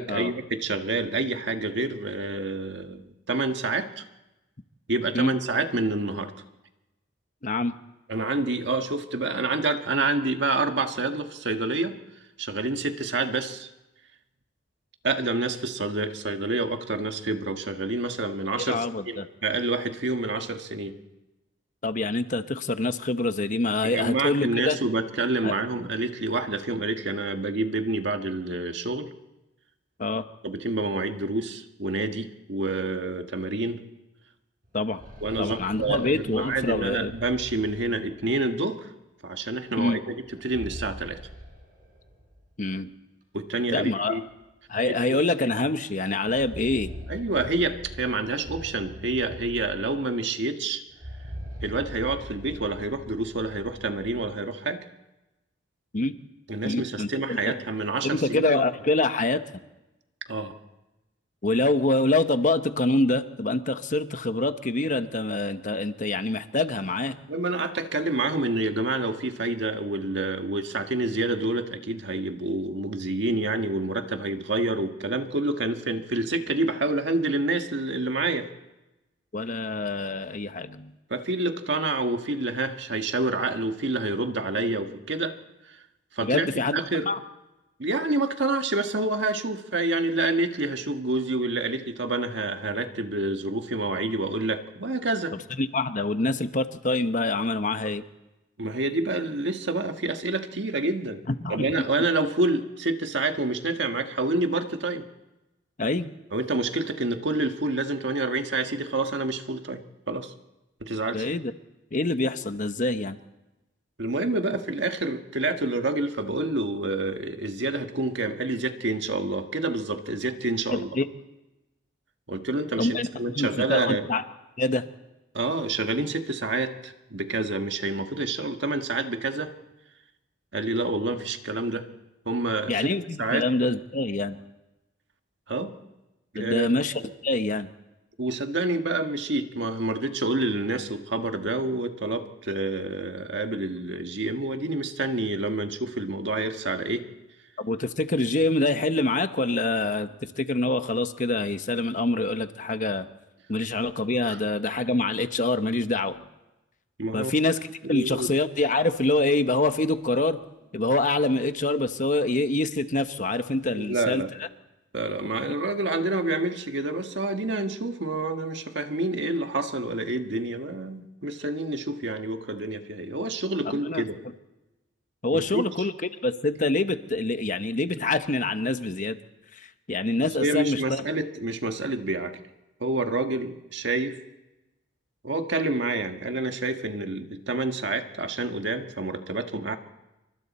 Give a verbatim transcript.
اي اه. واحد شغال اي حاجه غير ثماني ساعات يبقى ثماني مم. ساعات من النهارده. نعم. انا عندي اه شفت بقى، انا عندي انا عندي بقى اربع صيادله في الصيدليه شغالين ست ساعات بس. اقدم ناس في الصيد- الصيدليه واكتر ناس خبره وشغالين مثلا من ايه عشر العبط سنين، ده؟ اقل واحد فيهم من عشر سنين. طب يعني انت هتخسر ناس خبرة زي دي؟ ما هي- هتقول جمعت له الناس كده. وبتكلم ه- معاهم، قالت لي واحده فيهم قالت لي انا بجيب ابني بعد الشغل، اه. مرتبطين بمواعيد دروس ونادي وتمارين، طبعا وانا طبعا عندها ظابطه بيت الميعاد وأسرة ان انا و... بمشي من هنا اتنين الظهر، فعشان احنا مواعيدنا دي مم. بتبتدي من الساعه تلاتة. مم. والتانيه لا، قالت ما لي هي... هيقول لك انا همشي، يعني عليا بايه؟ ايوه، هي هي ما عندهاش اوبشن، هي هي لو ما مشيتش الواد هيقعد في البيت، ولا هيروح دروس ولا هيروح تمارين ولا هيروح حاجه. مم. الناس مم. انت مسستمه انت حياتها من عشر انت كده سنين. وقفت لها حياتها. اه. ولو ولو طبقت القانون ده تبقى انت خسرت خبرات كبيرة. انت انت انت يعني محتاجها معاك. لما انا قعدت اتكلم معاهم ان يا جماعه لو في فايده وال- والساعتين الزياده دولت اكيد هيبقوا مجزيين يعني، والمرتب هيتغير والكلام كله، كان في في السكه دي بحاول اهندل الناس اللي معايا. ولا اي حاجة. ففي اللي اقتنع وفي اللي ها هيشاور عقله وفي اللي هيرد عليا وكده. فطلعت بجد في في حد الاخر اقتنع؟ يعني ما اقتنعش، بس هو هشوف يعني، اللي قالت لي هشوف جوزي، واللي قالت لي طب انا ه- هرتب ظروفي مواعيدي واقول لك، طب وهكذا. ثانية واحدة، والناس البارت تايم بقى عملوا معاها ايه؟ ما هي دي بقى لسه بقى في اسئله كتيره جدا. طب انا وانا لو فول ست ساعات ومش نافع معاك حولني بارت تايم. ايوه. او انت مشكلتك ان كل الفول لازم تمنية واربعين ساعه يا سيدي، خلاص انا مش فول تايم، خلاص ما ده تزعلش. ايه ده؟ ايه اللي بيحصل ده ازاي يعني؟ المهم بقى في الاخر طلعت للراجل فبقول له آه، الزياده هتكون كام؟ قال لي زيادتي ان شاء الله كده بالظبط، زيادتي ان شاء قد الله. ايه؟ قلت له انت مش امال الناس كمان مش هتقعد شغاله؟ كده؟ اه شغالين ست ساعات بكذا، مش هي المفروض يشتغلوا ثمان ساعات بكذا؟ قال لي لا والله مفيش الكلام ده، هم يعني ست ايه مفيش الكلام ساعات. ده ازاي يعني؟ اه. ده, ده ماشي ازاي يعني؟ وصدقني بقى مشيت، ما ما رضيتش اقول للناس الخبر ده، وطلبت آه، اقابل الجي ام، واديني مستني لما نشوف الموضوع يرسى على ايه. طب وتفتكر الجي ام ده يحل معاك، ولا تفتكر ان هو خلاص كده هيسلم الامر يقول لك ده حاجه ماليش علاقه بيها، ده ده حاجه مع الاتش ار ماليش دعوه؟ ما هو ففي ناس كتير من الشخصيات دي، عارف اللي هو ايه، يبقى هو في ايده القرار، يبقى هو اعلى من الاتش ار، بس هو ي- يسلت نفسه، عارف انت لا السلت لا ده. لا لا، مع الراجل عندنا ما بيعملش كده، بس هو ادينا هنشوف، ما انا مش فاهمين ايه اللي حصل ولا ايه الدنيا، ما مستنيين نشوف يعني بكره الدنيا فيها ايه، هو الشغل كله ربنا كده. يستر. هو الشغل كله مفيش. كده، بس انت ليه بت... ليه- يعني ليه بتعكنن على الناس بزياده؟ يعني الناس بس هي اساسا مش مش طايقه. مسألة مش مسألة بيعكني، هو الراجل شايف، هو اتكلم معايا يعني قال انا شايف ان الثمان ساعات عشان قدام فمرتباتهم اعلى.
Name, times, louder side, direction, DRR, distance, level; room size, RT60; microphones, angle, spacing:
voice 1, 0.0-4.0 4.9-6.3 8.1-12.0 12.4-13.7 15.0-21.0 23.8-29.1 30.4-33.8 35.2-38.9 39.2-41.2 43.3-44.2 44.8-45.3 47.1-50.8 51.6-54.8 56.5-58.6 60.3-60.5 67.3-78.5 81.1-85.3 85.7-85.8 86.1-87.1 87.8-95.3 98.6-101.2 101.5-105.1 106.3-109.8 110.1-110.3 110.8-111.3 114.0-120.9 122.3-124.1 125.3-129.5 130.5-131.9 132.3-132.9 133.2-133.5 135.5-135.7 136.3-136.7 137.0-137.1 138.2-147.0 154.3-154.4 157.0-157.3 157.9-158.3 163.7-164.3 164.9-174.2 175.3-175.9 180.2-182.3 182.8-184.2 185.2-189.8, right 2 dB, 70° right, 6 dB, 1.6 m, -28 dB
voice 2, 7.4-7.7 18.6-19.3 21.8-24.8 25.4-25.5 30.0-30.2 34.7-35.0 35.4-37.1 39.8-40.0 42.6-42.9 43.7-44.2 44.7-46.9 55.9-56.2 56.6-57.5 58.0-59.4 61.4-67.3 79.3-80.9 86.2-86.8 87.1-87.2 95.6-98.0 101.3-101.7 105.8-106.1 111.1-111.5 111.9-113.2 120.7-121.1 122.8-123.1 123.3-124.2 124.6-124.8 132.7-134.4 136.4-136.9 137.2-137.7 147.6-153.1 153.5-156.2 157.1-157.6 157.9-160.4 160.7-164.2 173.6-174.0 175.2-175.9 176.2-179.2 179.9-181.0, left 2 dB, 40° left, 10 dB, 0.9 m, -25 dB
sound 1, 34.6-38.4 40.2-42.4 42.7-42.8 43.7-43.8 44.3-44.4 46.1-50.2 50.9-54.3, equal, 45° right, 4.9 m, -43 dB
27.5 x 24.5 x 4.3 m, 1.0 s
head